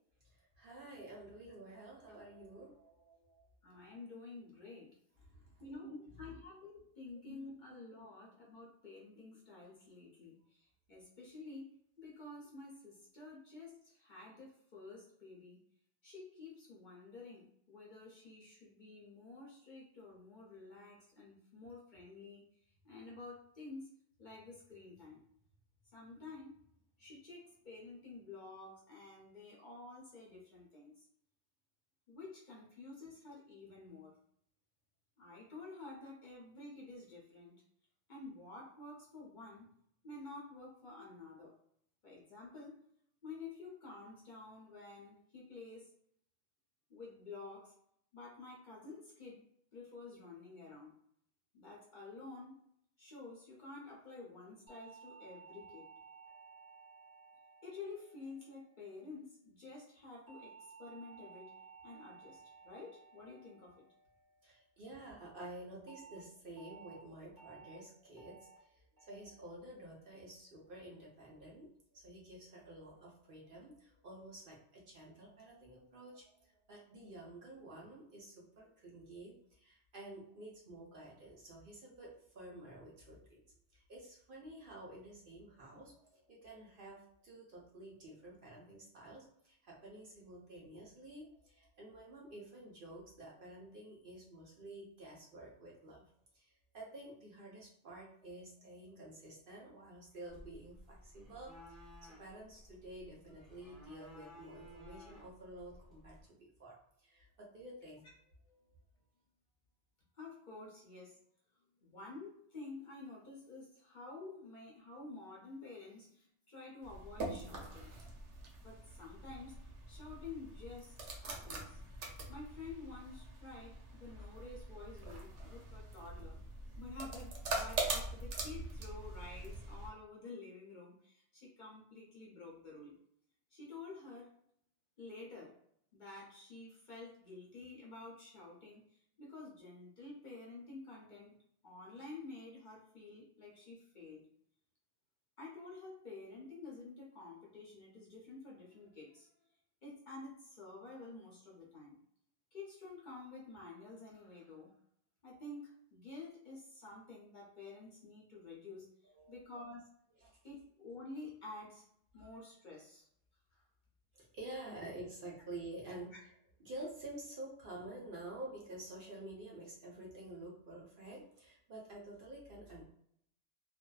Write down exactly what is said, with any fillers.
Hi, I'm doing well. How are you? I'm doing great. You know, I have been thinking a lot about painting styles lately, especially because my sister just had a first baby. She keeps wondering whether she should be more strict or more relaxed and more friendly, and about things like the screen time. Sometimes she checks parenting blogs and they all say different things, which confuses her even more. I told her that every kid is different and what works for one may not work for another. For example, my nephew calms down when he plays with blocks, but my cousin's kid prefers running around. That alone shows you can't apply one style to every kid. It really feels like parents just have to experiment a bit and adjust, right? What do you think of it? Yeah, I noticed the same with my brother's kids. So his older daughter is super independent, so he gives her a lot of freedom, almost like a gentle parenting approach. But the younger one is super clingy and needs more guidance, so he's a bit firmer with routines. It's funny how in the same house you can have two totally different parenting styles happening simultaneously, and my mom even jokes that parenting is mostly guesswork with love. I think the hardest part is staying consistent while still being flexible. So parents today definitely deal with more information overload compared to before. What do you think? Of course, yes. One thing I notice is how may, how modern parents try to avoid shouting, but sometimes shouting just happens. My friend once tried the no raise voice rule with her toddler, but after, but after the kid threw rice all over the living room, she completely broke the rule. She told her later that she felt guilty about shouting because gentle parenting content online made her feel like she failed. I told her parenting isn't a competition, it is different for different kids. It's and it's survival most of the time. Kids don't come with manuals anyway though. I think guilt is something that parents need to reduce because it only adds more stress. Yeah, exactly. And guilt seems so common now because social media makes everything look perfect. But I totally can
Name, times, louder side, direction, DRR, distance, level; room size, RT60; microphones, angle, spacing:
voice 1, 0.6-3.8 5.4-5.5 5.8-6.0 7.2-7.5 8.0-8.1 64.4-79.3 79.6-83.4 83.7-108.1 108.5-108.8 159.1-159.4 160.2-160.3 164.1-166.1 166.6-172.8, right 1 dB, 55° right, -3 dB, 0.8 m, -50 dB
voice 2, 3.6-5.0 5.6-5.9 6.2-15.6 16.0-22.4 22.8-23.9 24.2-25.2 25.9-26.6 27.0-30.9 32.1-34.1 35.2-37.5 38.1-39.7 40.0-41.5 42.0-42.8 43.2-45.9 46.9-47.7 48.1-49.4 49.7-50.9 51.5-52.6 53.0-55.9 57.6-61.5 61.8-63.8 110.2-111.2 111.8-117.9 118.6-119.6 119.9-121.8 122.3-126.4 126.8-133.0 133.5-134.3 135.0-135.6 135.9-138.8 139.2-141.4 141.6-144.2 145.4-149.3 149.8-152.0 152.5-154.7 155.2-158.9 159.3-159.9 160.4-161.8 162.1-163.1 163.5-163.6 166.1-166.2, left 3 dB, 50° left, -3 dB, 0.7 m, -50 dB
sound 1, 54.7-59.1 60.3-64.7 65.9-66.2 66.6-67.0 67.4-67.8 68.2-68.6 69.0-69.4 69.8-70.2, right 5 dB, 35° right, 1.0 m, -58 dB
sound 2, 100.3-106.3, left 1 dB, ahead, 0.7 m, -56 dB
sound 3, 116.8-129.9, right 2 dB, 85° right, 0.9 m, -43 dB
2.5 x 2.2 x 2.3 m, 0.68 s
omnidirectional pair, 1.2 m